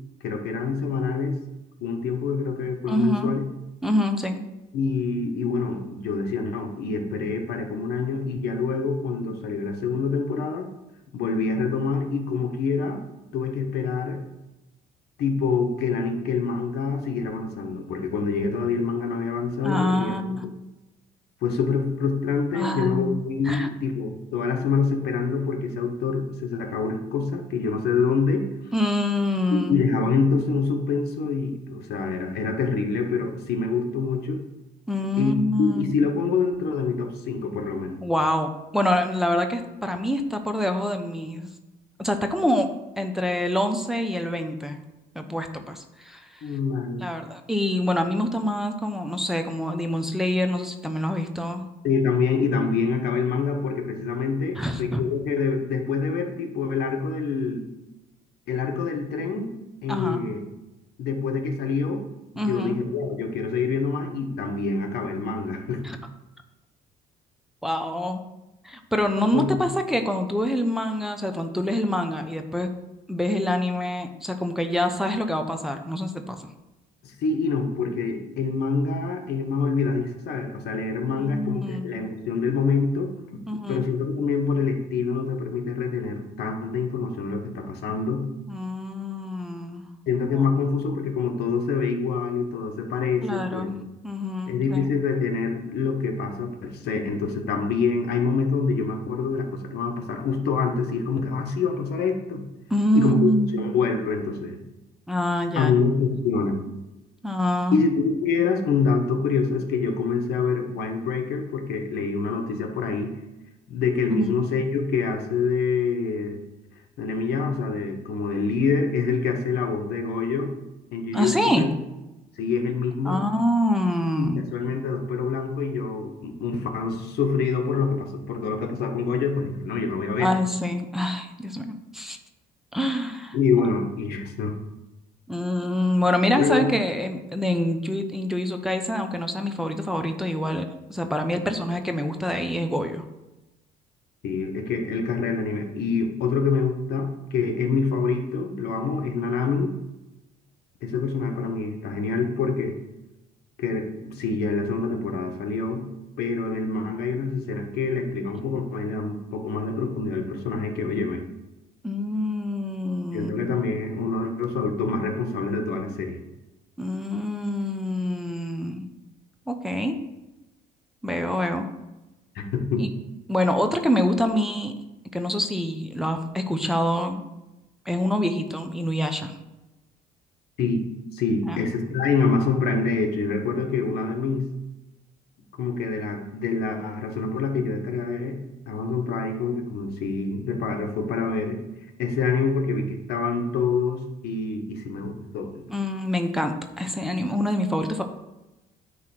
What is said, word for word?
creo que eran semanales, un tiempo que creo que fueron Ujú, mensuales. ujú, sí. Y, y bueno, yo decía no, y esperé, paré como un año y ya luego cuando salió la segunda temporada, volví a retomar y como quiera, tuve que esperar tipo que, la, que el manga siguiera avanzando, porque cuando llegué todavía el manga no había avanzado y era- Ah, fue súper frustrante. Yo me ah, volví tipo todas las semanas esperando porque ese autor se sacaba unas cosas que yo no sé de dónde y mm, dejaban entonces un suspenso y, o sea, era, era terrible, pero sí me gustó mucho. Y, y, y sí lo pongo dentro de mi top cinco por lo menos. wow. Bueno, la verdad que para mí está por debajo de mis. O sea, está como entre el once y el veinte he puesto, pues. La Vale. verdad. Y bueno, a mí me gusta más como, no sé, como Demon Slayer, no sé si también lo has visto. Sí, también, y también acabé el manga porque precisamente recuerdo que de- después de ver tipo el arco del, el arco del tren, Ajá. eh, después de que salió, yo dije, wow, yo quiero seguir viendo más y también acabé el manga. Wow. Pero no, ¿no te pasa que cuando tú ves el manga, o sea, cuando tú lees el manga y después ves el anime, o sea, como que ya sabes lo que va a pasar? No sé si te pasa. Sí y no, porque el manga es más olvidadizo, ¿sabes? O sea, leer manga es como que la Mm, emoción del momento, pero ujú, siento que también por el estilo no te permite retener tanta información de lo que está pasando. mm, Siento que es más confuso porque como todo se ve igual y todo se parece, claro. pues es Ujú, sí. difícil retener lo que pasa per se. Entonces también hay momentos donde yo me acuerdo de las cosas que van a pasar justo antes y es como que, ah, sí, va a pasar esto. Y como que se Mm, envuelve, entonces ah, a ya. mí me funciona. Y si Ah, tú quieras, un dato curioso es que yo comencé a ver Winebreaker porque leí una noticia por ahí de que el mismo ujú. sello que hace de, de Nemilla, o sea, de, como del líder, es el que hace la voz de Goyo en ¿Ah, sí? Jujutsu Kaisen. Sí, es el mismo. Y Ah, casualmente dos pelo blanco y yo, un fan sufrido por lo que pasó, por todo lo que pasó con Goyo, pues dije, no, yo lo voy a ay, ver. sí. Ay, Dios mío. Y bueno, y eso. Mm, bueno, mira, sabes Pero que en, en, Yu- en Jujutsu Kaisen, aunque no sea mi favorito favorito, igual, o sea, para mí el personaje que me gusta de ahí es Goyo. sí, es que el carrera del anime. Y otro que me gusta, que es mi favorito, lo amo, es Nanami. Ese personaje para mí está genial porque, que sí, ya en la segunda temporada salió, pero en el manga hay unas escenas que le explican un poco más, le dan un poco más de profundidad al personaje que, oye, ve, siento que Mm, también es uno de los adultos más responsables de toda la serie. mm, ok, veo, veo. Y bueno, otra que me gusta a mí, que no sé si lo has escuchado, es uno viejito, Inuyasha. Sí, sí, ese Ah, está en Amazon Prime, de hecho, y recuerdo que una de mis, como que de, la, de las razones por las que yo descargué Amazon Prime, como que convencí de pagar, fue para ver ese anime porque vi que estaban todos y, y sí me gustó. mm, me encanta ese anime, es uno de mis favoritos.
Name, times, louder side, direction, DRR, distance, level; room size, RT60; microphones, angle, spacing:
voice 1, 0.2-1.4 1.8-3.4 4.7-10.7 11.1-13.0 13.3-14.2 15.2-20.4 21.4-28.5 29.5-34.4 35.2-38.0 46.4-47.0 51.8-57.7 58.5-59.5 59.8-60.4 61.0-62.1 62.3-65.9 69.3-69.5 77.0-88.3 90.1-93.7 94.5-102.5 102.9-104.6 105.5-106.6 107.7-113.2 113.7-116.4 117.0-120.5 120.9-121.7 122.4-123.3 124.2-130.3 133.3-134.6 136.4-136.7 144.2-149.7 150.8-152.8 153.6-155.8 156.2-161.2 163.1-166.2 172.3-172.9 180.6-180.9 181.1-184.4 185.6-188.4 188.7-191.6 192.0-195.6, left 5 dB, 70° left, 4 dB, 1.2 m, -26 dB
voice 2, 2.9-3.3 3.8-4.4 19.6-20.4 22.5-23.2 23.5-23.7 28.7-29.8 34.9-36.0 38.0-41.5 42.0-42.7 43.0-44.8 45.1-46.4 47.0-51.6 54.6-55.0 59.9-60.2 62.4-62.8 65.8-66.0 67.6-68.2 68.6-72.7 73.1-76.4 81.2-81.9 83.5-83.9 88.5-89.9 93.2-94.9 102.7-103.6 105.1-105.7 107.2-107.8 114.1-114.4 121.1-121.7 123.0-124.4 130.2-132.2 132.7-133.4 135.3-143.0 161.8-163.5 166.8-168.8 169.5-170.0 171.0-171.7 173.3-174.7 175.1-177.2 177.9-179.3 181.5-181.6 195.7-198.0, left 1 dB, ahead, 4 dB, 0.7 m, -26 dB
9.5 x 3.2 x 6.1 m, 0.98 s
cardioid pair, 110°, 17 cm